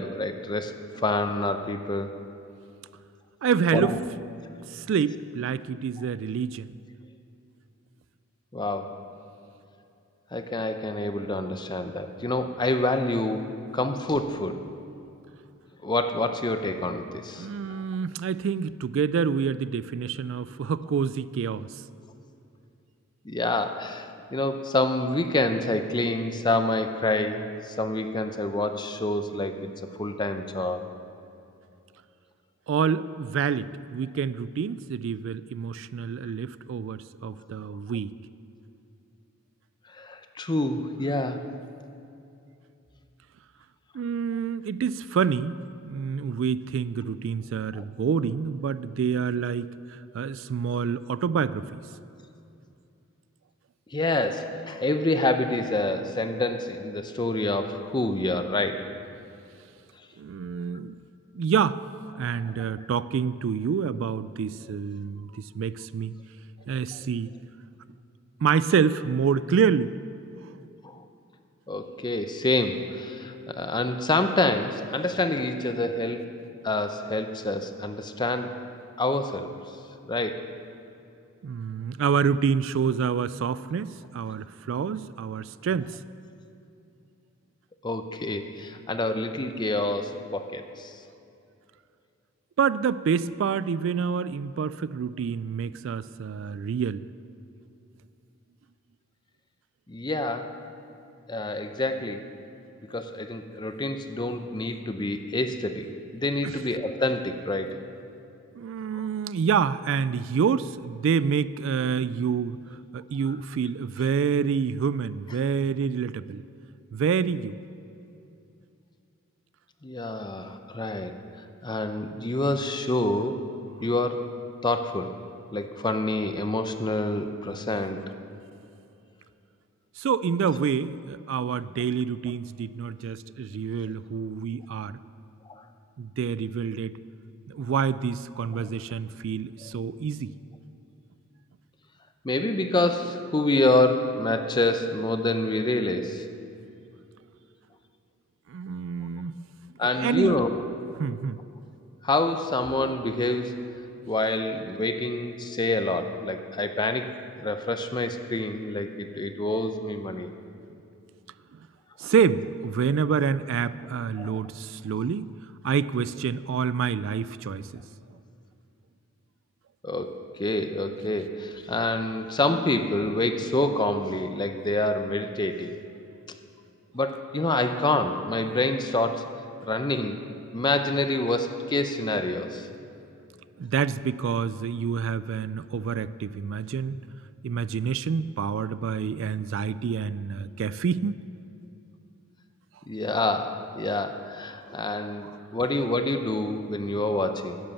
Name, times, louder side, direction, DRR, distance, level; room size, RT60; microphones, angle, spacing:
voice 1, 0.0-2.1 3.7-4.0 8.5-8.9 10.3-14.6 15.8-17.8 23.2-29.7 30.0-30.9 39.9-41.5 47.8-47.9 53.9-58.9 70.8-71.0 71.7-76.3 76.6-78.5 79.0-79.5 80.1-80.4 87.8-90.9 99.9-100.5 101.3-102.3 102.9-105.9 106.1-107.8 108.9-109.1 119.8-121.1 121.6-123.4 123.8-124.2 124.6-125.1 125.5-128.0 135.6-135.7 139.6-139.7 142.2-146.3 149.8-150.6 152.0-153.5 154.1-157.1 157.4-160.3 164.2-164.4 169.8-170.1 170.4-175.8 176.9-179.3 179.6-180.2 180.5-182.7 192.9-197.6, left 2 dB, 20° left, 8 dB, 0.6 m, -27 dB
voice 2, 3.4-4.0 4.7-6.7 17.4-21.7 32.7-38.1 43.9-45.6 45.8-51.8 60.2-60.9 61.3-61.8 62.1-66.2 66.7-67.3 68.4-70.0 81.4-86.0 92.6-97.1 106.4-106.5 108.6-116.4 116.9-117.6 130.0-135.0 136.0-136.9 137.5-140.3 148.5-149.3 149.8-150.4 150.9-151.4 162.0-165.3 165.6-167.8 183.6-187.0 187.4-191.2, right 6 dB, 60° right, 17 dB, 0.3 m, -27 dB
11.0 x 10.5 x 7.0 m, 2.7 s
head